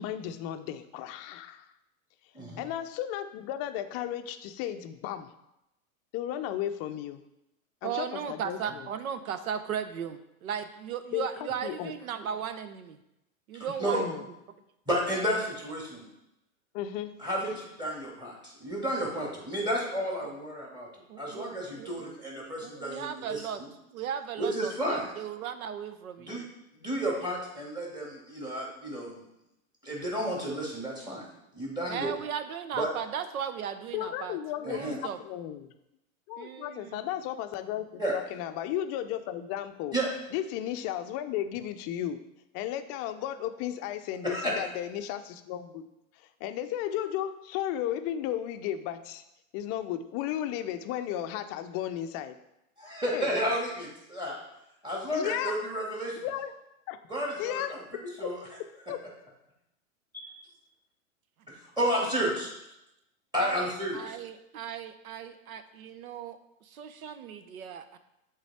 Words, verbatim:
mind is not there. Cry. Mm-hmm. And as soon as you gather the courage to say it's bam, they'll run away from you. I'm oh, sure no, Kasa, or no, Kasa Krebio. Like you, you are, you are even number one enemy. You don't no, want. But in that situation, mm-hmm. haven't you done your part? You've done your part. I mean, that's all I worry about. As long as you told him and the person doesn't. We have a lot. We have a lot. Which is fine. They will run away from you. Do, do your part and let them. You know. Uh, you know. If they don't want to listen, that's fine. You've done. And we are doing our but, part. That's why we are doing our part. Mm-hmm. That's what Pastor Grant is yeah. talking about. You, Jojo, for example, yeah. these initials, when they give it to you, and later on, God opens eyes and they see that the initials is not good. And they say, Jojo, sorry, even though we gave, but it's not good. Will you leave it when your heart has gone inside? I'll leave it. Yeah. As long as yeah. there's no revelation. Yeah. God is yeah. going to preach, so. Oh, I'm serious. I, I'm serious. I, I, I, I, you know, social media,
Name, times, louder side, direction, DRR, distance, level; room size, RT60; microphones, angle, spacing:
voice 1, 0.0-1.7 2.6-5.3 6.1-7.2 7.8-8.9 11.1-11.9 13.9-14.2 16.7-17.2 26.3-26.4 33.9-35.7 36.3-39.9 40.3-42.2 42.5-45.9 46.2-49.2 49.5-52.4 53.1-53.3 55.1-55.5 56.2-56.5 56.9-57.0 57.4-57.7 58.2-58.3 58.9-59.0, left 11 dB, 35° left, 9 dB, 0.5 m, -34 dB
voice 2, 7.8-13.0 13.5-14.2 21.1-22.1 22.6-23.6 23.9-26.5 31.9-35.2 36.4-37.1 61.9-62.1 63.4-68.0, right 8 dB, 80° right, 11 dB, 0.8 m, -37 dB
voice 3, 13.5-14.0 14.9-16.1 17.2-20.9 21.2-23.7 24.4-25.1 26.2-26.4 26.7-29.2 29.8-31.2 31.5-32.1 32.7-32.9 34.6-35.0 38.0-38.1 39.9-40.1 44.3-44.6 52.8-54.4 54.8-56.2 57.1-58.4 60.1-60.2 61.5-62.5 63.3-64.2, right 1 dB, 10° right, -3 dB, 2.2 m, -32 dB
8.0 x 3.9 x 4.2 m, 0.87 s
hypercardioid pair, 115°, 41 cm